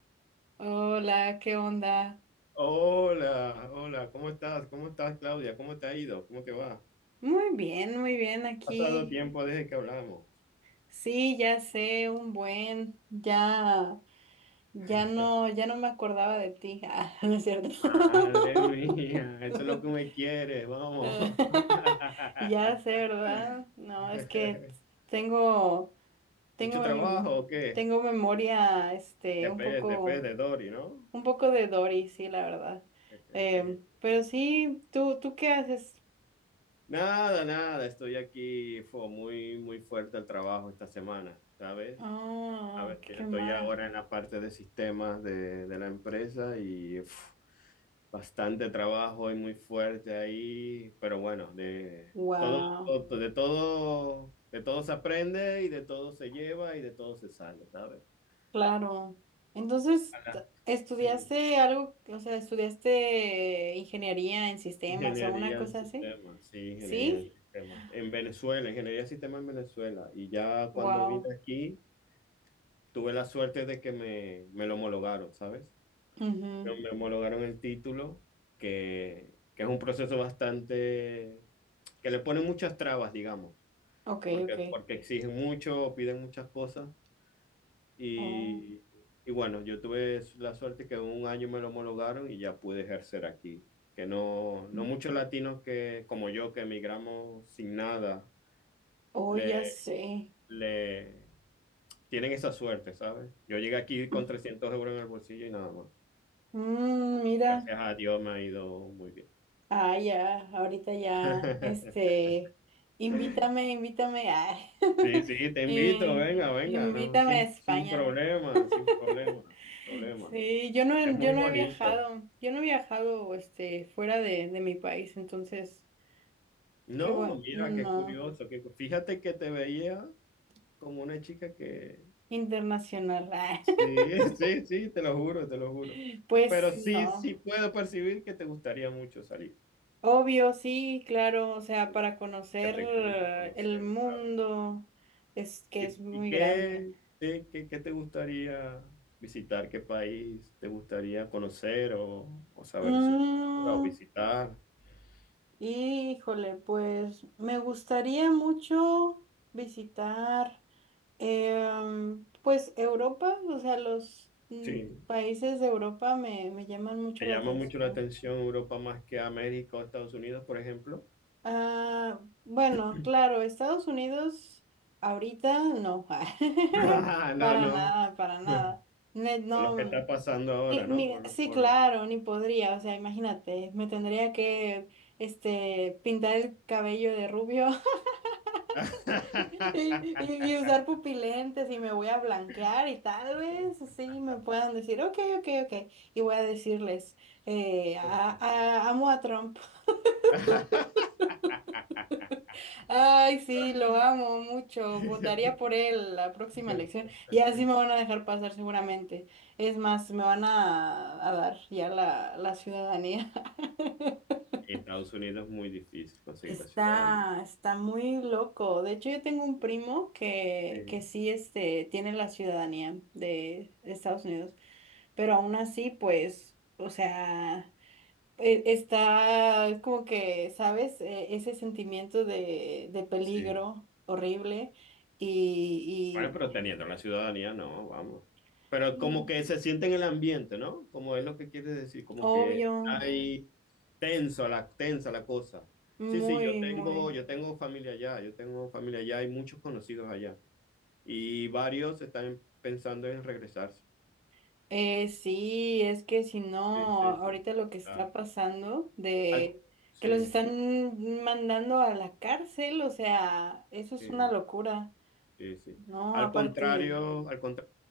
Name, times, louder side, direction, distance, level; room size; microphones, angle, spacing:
voice 1, 0.6-2.2 7.2-9.0 11.0-14.0 14.7-18.7 19.5-19.8 21.0-24.6 25.1-25.9 26.6-27.3 27.8-30.2 31.1-32.8 33.3-35.8 42.0-43.7 52.1-52.9 58.5-59.1 59.5-66.1 66.9-67.3 67.7-67.9 70.7-71.2 76.2-76.8 84.1-84.7 88.2-88.6 94.7-94.9 99.1-100.3 104.1-104.2 106.5-107.7 109.7-112.5 113.0-115.3 115.7-116.2 116.7-118.1 118.5-125.7 127.0-128.2 132.3-134.3 135.9-137.2 140.0-144.8 145.4-146.6 152.8-153.9 155.6-159.2 159.5-160.6 161.2-164.2 164.5-168.0 171.4-174.4 175.0-177.0 177.4-178.7 179.1-180.0 180.7-184.9 185.2-188.8 189.4-195.9 196.2-201.5 202.1-214.6 216.5-224.8 225.2-226.4 226.8-227.7 228.4-233.8 234.1-234.7 235.2-236.3 238.9-239.2 242.2-243.0 246.0-247.1 254.7-259.5 260.0-264.9 265.8-267.0, right 3 dB, 30° right, 0.3 m, -30 dB
voice 2, 2.6-6.8 8.8-10.2 14.8-15.0 17.8-22.7 23.2-23.6 24.0-24.7 26.7-27.8 29.4-31.1 33.5-33.7 36.9-42.0 42.8-47.3 48.1-52.1 52.4-54.3 54.5-58.0 60.2-60.3 61.1-61.2 64.9-67.2 67.5-71.8 72.9-75.6 76.6-78.2 78.6-79.3 79.6-81.4 82.0-83.5 84.3-86.9 88.0-88.8 89.3-93.6 94.0-98.2 99.3-99.7 100.5-101.2 102.1-105.9 107.7-109.1 111.1-111.9 113.1-113.4 115.0-117.4 117.7-119.4 119.9-120.3 121.0-122.0 126.9-130.1 130.8-132.1 133.8-136.0 136.5-139.5 142.6-144.2 145.8-146.9 147.2-153.0 153.6-153.9 154.2-154.6 164.6-165.0 167.2-171.0 172.9-173.0 176.7-177.9 178.4-178.7 179.5-181.7 188.7-190.3 192.5-192.7 193.5-193.7 194.3-194.4 198.0-198.1 200.3-201.1 201.5-201.6 202.0-202.1 203.6-204.0 204.9-205.5 206.7-207.1 214.7-217.1 220.7-221.0 233.4-233.6 236.1-238.2 238.7-243.5 244.0-245.6 246.1-250.3 251.1-252.4 252.6-253.7 256.7-257.3 257.9-258.0 259.3-259.5 260.0-260.3 264.0-264.3 265.4-265.8 266.1-267.6, left 3 dB, 45° left, 0.4 m, -34 dB
2.7 x 2.1 x 2.5 m
head